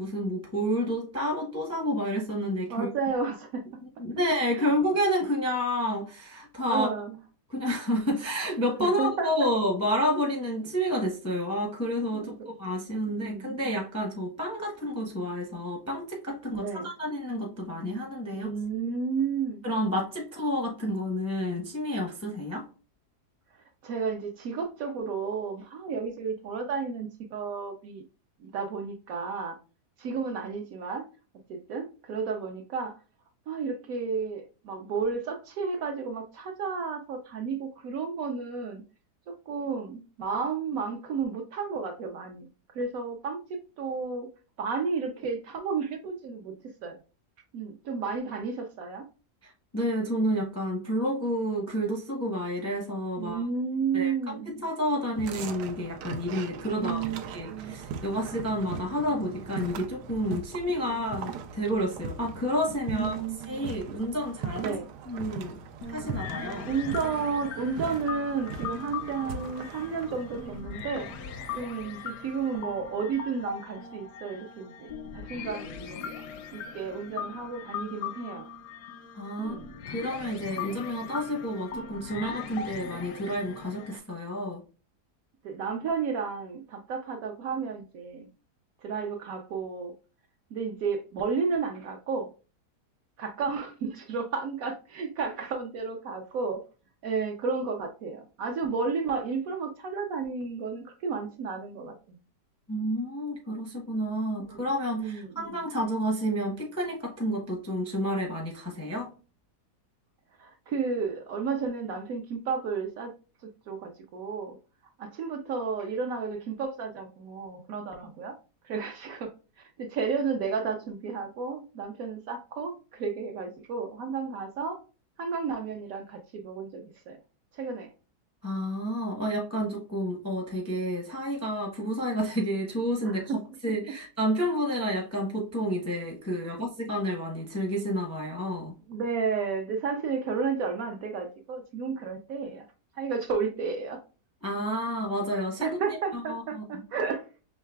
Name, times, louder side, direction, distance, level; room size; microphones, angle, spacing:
voice 1, 0.0-2.9 4.0-6.9 7.5-18.5 19.6-22.7 49.4-53.5 53.9-57.1 57.3-63.2 63.5-64.7 65.1-65.6 65.8-66.7 79.1-79.6 79.9-84.6 102.7-109.1 128.4-138.7 144.4-145.8 146.1-146.8, equal, 20° left, 0.4 m, -30 dB
voice 2, 2.7-3.6 4.6-4.7 6.7-7.1 8.8-9.5 12.2-12.5 13.2-13.6 16.5-16.9 18.3-19.6 23.8-28.0 28.4-29.6 30.0-31.0 31.5-32.9 33.5-38.8 39.3-42.5 42.7-44.3 44.6-46.5 46.8-47.0 47.5-49.0 53.2-54.5 56.8-57.8 62.9-63.7 64.6-64.9 66.7-71.1 71.5-76.1 76.5-78.5 79.4-79.7 85.4-88.3 88.8-89.9 90.5-92.3 93.2-96.6 97.0-102.2 104.5-104.6 105.0-105.6 110.4-113.1 113.7-114.6 115.0-118.3 118.6-119.3 119.8-124.8 125.2-127.2 127.5-127.9 133.0-133.4 136.5-136.6 138.9-142.7 142.9-144.0 145.6-147.2, right 5 dB, 70° right, 0.9 m, -32 dB
sound 1, 55.2-71.6, right 5 dB, 90° right, 1.2 m, -40 dB
sound 2, 65.8-84.0, left 6 dB, 80° left, 1.2 m, -40 dB
5.5 x 3.1 x 2.2 m
omnidirectional pair, 1.8 m